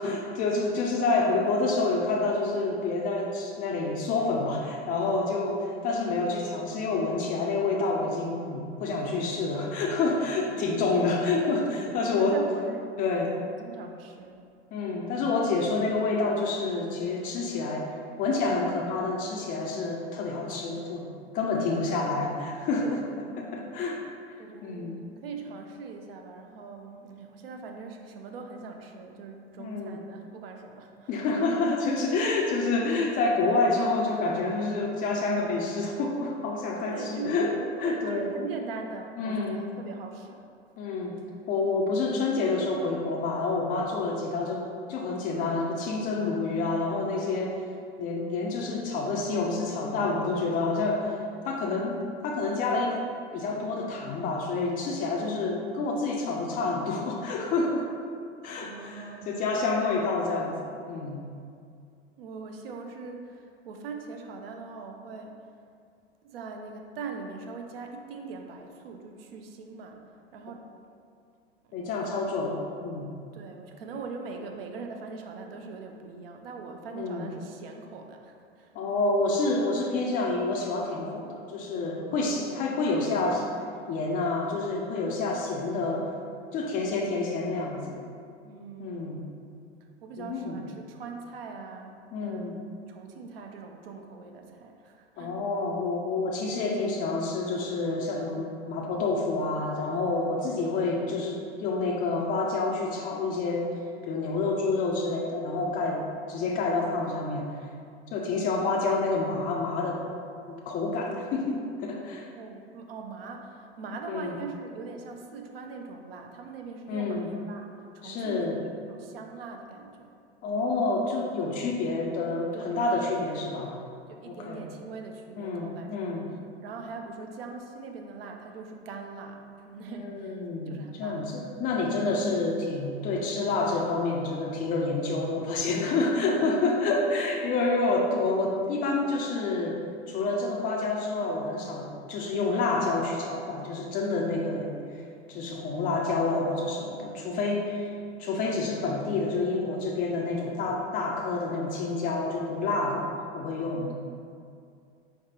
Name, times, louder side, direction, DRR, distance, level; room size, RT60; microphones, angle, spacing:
voice 1, 0.0-12.4 13.0-13.3 14.7-17.9 18.2-21.1 21.3-23.0 23.4-24.0 24.6-24.9 29.6-30.0 31.1-38.3 39.2-39.6 40.8-41.2 41.5-47.6 48.0-51.1 51.4-52.0 52.2-53.0 53.3-57.9 58.4-60.5 60.9-61.2 71.7-73.1 76.9-77.3 78.7-83.5 83.9-86.1 86.5-88.0 88.8-89.2 90.2-90.6 92.1-92.5 95.2-103.7 104.0-107.5 108.1-110.1 110.7-112.3 114.1-114.3 116.9-117.3 118.0-118.6 120.4-123.8 124.3-124.7 125.4-126.3 129.9-139.8 140.1-144.8 145.3-147.9 148.2-153.1 153.3-154.1, left 3 dB, 25° left, 0 dB, 0.4 m, -28 dB
voice 2, 10.4-10.8 11.9-14.4 22.8-23.2 24.4-31.2 36.9-37.5 37.8-40.5 58.6-59.5 62.2-65.4 66.2-70.0 70.3-70.7 71.8-72.3 73.3-78.7 81.9-82.6 88.4-89.2 90.0-92.5 92.9-95.4 112.3-117.7 117.9-120.2 122.5-122.9 124.1-126.2 126.6-131.3 136.3-136.4 153.7-154.1, right 4 dB, 60° right, 3 dB, 0.5 m, -41 dB
4.7 x 3.3 x 2.8 m, 2.3 s
figure-of-eight pair, 90°, 33 cm